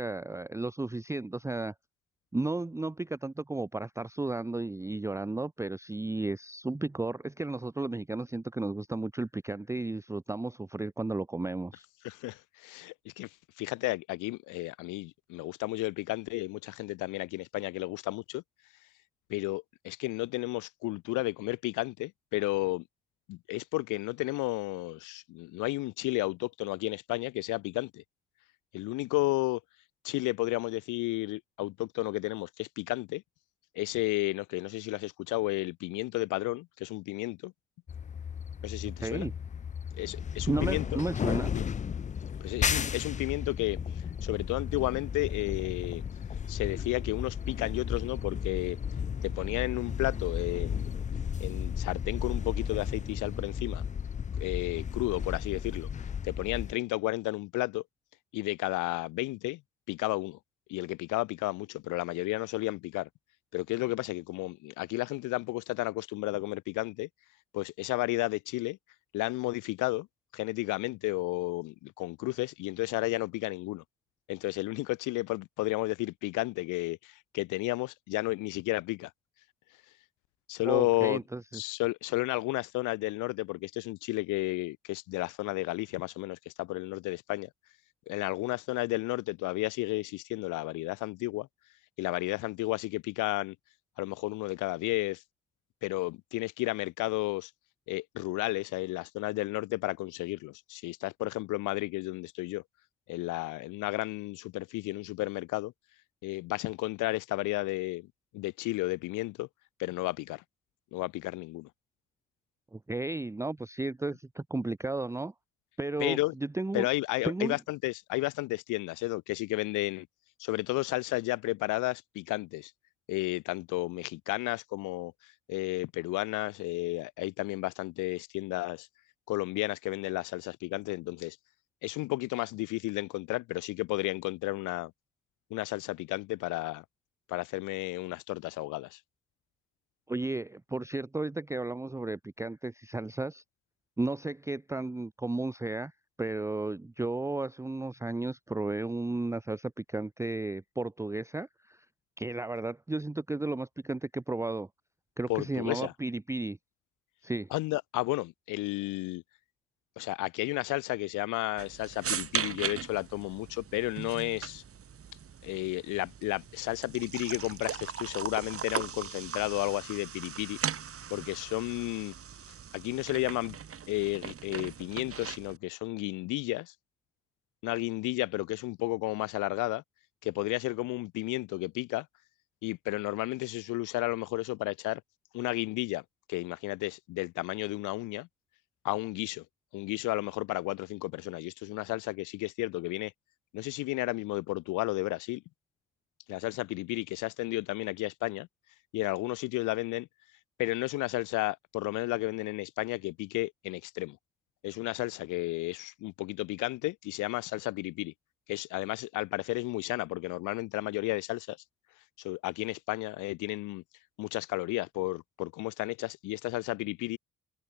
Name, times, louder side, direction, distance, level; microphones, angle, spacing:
voice 1, 0.0-1.7 2.3-11.8 39.0-39.3 40.5-41.5 80.6-81.4 112.7-115.3 115.8-116.9 117.2-117.6 140.1-143.4 144.0-145.9 146.2-151.9 152.2-154.7 155.2-156.6 157.2-157.5, right 2 dB, 10° right, 0.7 m, -34 dB
voice 2, 12.0-13.3 13.6-18.4 19.3-22.8 23.3-28.0 28.7-29.6 30.0-33.2 33.8-37.5 38.6-39.3 40.0-40.9 41.5-41.6 42.4-43.8 44.2-46.0 46.5-48.8 49.2-51.0 51.4-53.8 54.3-55.9 56.2-57.8 58.3-59.6 59.9-60.4 60.7-63.1 63.5-67.1 67.5-68.8 69.1-70.1 70.3-73.8 74.3-79.1 80.5-81.2 81.5-87.5 88.1-91.5 92.0-93.6 94.0-95.2 95.8-97.5 97.9-102.6 103.1-105.7 106.2-108.1 108.3-109.5 109.8-110.4 110.9-111.7 116.0-116.3 116.7-120.1 120.4-122.7 123.1-125.1 125.5-128.9 129.3-131.4 131.8-134.9 135.5-136.8 137.3-139.0 155.3-155.9 157.5-159.2 160.0-164.6 165.4-170.6 171.1-172.1 172.7-173.6 173.9-176.7 177.6-179.8 180.2-182.1 182.6-185.0 185.3-186.0 186.3-188.3 188.8-189.4 189.7-193.1 193.5-195.4 196.3-198.5 198.9-200.1 200.6-204.2 204.6-208.1 208.5-211.6 212.2-213.8 214.2-217.2, left 19 dB, 90° left, 0.6 m, -32 dB
sound 1, 37.9-56.7, left 7 dB, 25° left, 0.4 m, -34 dB
sound 2, 161.6-175.6, right 7 dB, 50° right, 3.0 m, -39 dB
cardioid pair, 90°, 30 cm